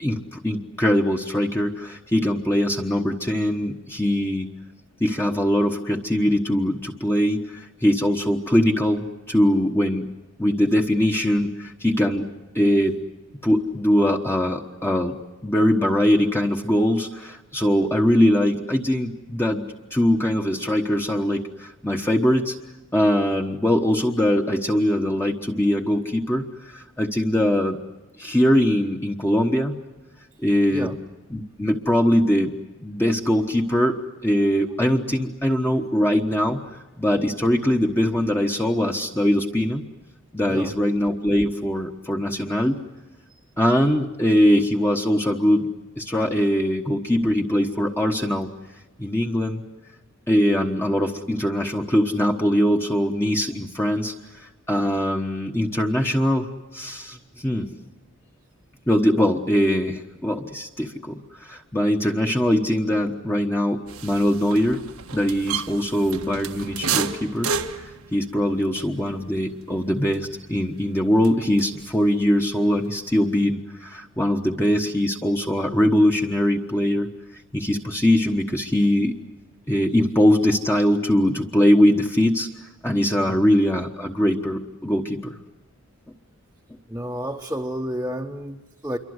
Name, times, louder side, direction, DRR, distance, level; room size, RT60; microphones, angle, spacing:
voice 1, 0.0-4.5 5.0-10.1 10.4-12.3 12.5-13.0 13.4-15.2 15.4-22.6 22.9-27.8 28.2-29.8 30.4-30.9 31.3-32.5 32.8-39.8 40.3-42.8 43.6-45.7 46.0-48.5 49.0-49.6 50.3-57.2 57.4-57.7 58.9-64.8 65.1-67.5 68.1-77.1 77.5-79.2 79.7-82.5 82.8-85.4, equal, 10° left, 1 dB, 1.2 m, -22 dB
sound 1, 63.9-72.0 72.3-73.4, right 6 dB, 85° right, 1.5 m, -32 dB
voice 2, 86.9-89.0, equal, 10° right, 0 dB, 1.1 m, -30 dB
27.5 x 24.0 x 8.1 m, 1.1 s
head